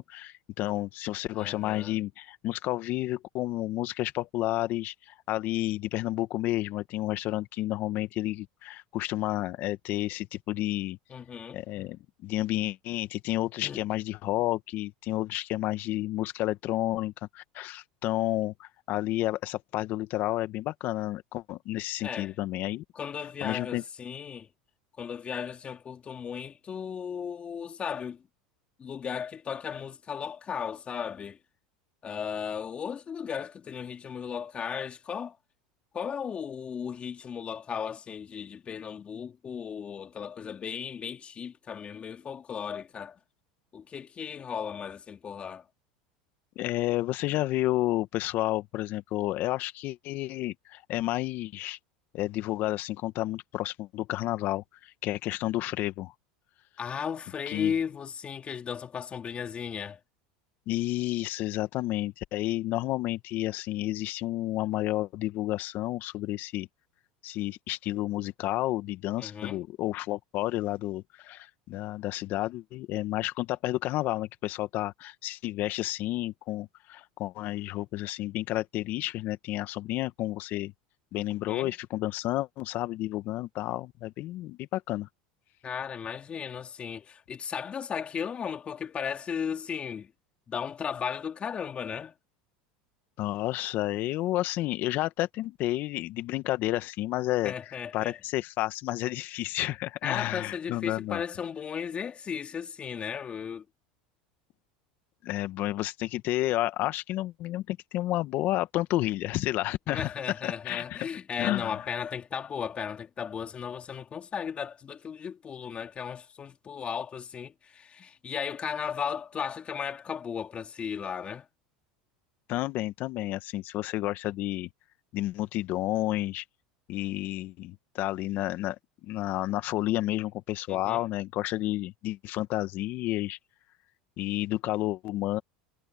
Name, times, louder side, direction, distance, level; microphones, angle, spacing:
voice 1, 0.0-11.0 11.5-22.8 23.4-23.8 46.5-51.8 52.1-56.1 57.5-57.7 60.7-66.7 67.2-80.7 81.1-85.1 93.2-97.5 97.9-101.2 105.2-110.1 110.4-111.1 111.4-111.8 122.5-124.7 125.1-126.4 126.9-133.4 134.2-135.4, left 16 dB, 55° left, 1.7 m, -31 dB
voice 2, 1.3-2.0 11.1-11.6 13.6-13.8 22.0-22.3 22.9-24.5 25.0-28.2 28.8-31.4 32.0-35.4 35.9-43.2 43.7-45.6 56.8-60.0 69.2-69.6 81.5-81.7 85.6-90.1 90.5-92.1 97.4-98.2 100.0-103.7 109.9-121.5 130.7-131.0, left 7 dB, 30° left, 3.4 m, -36 dB
hypercardioid pair, 100°, 4 cm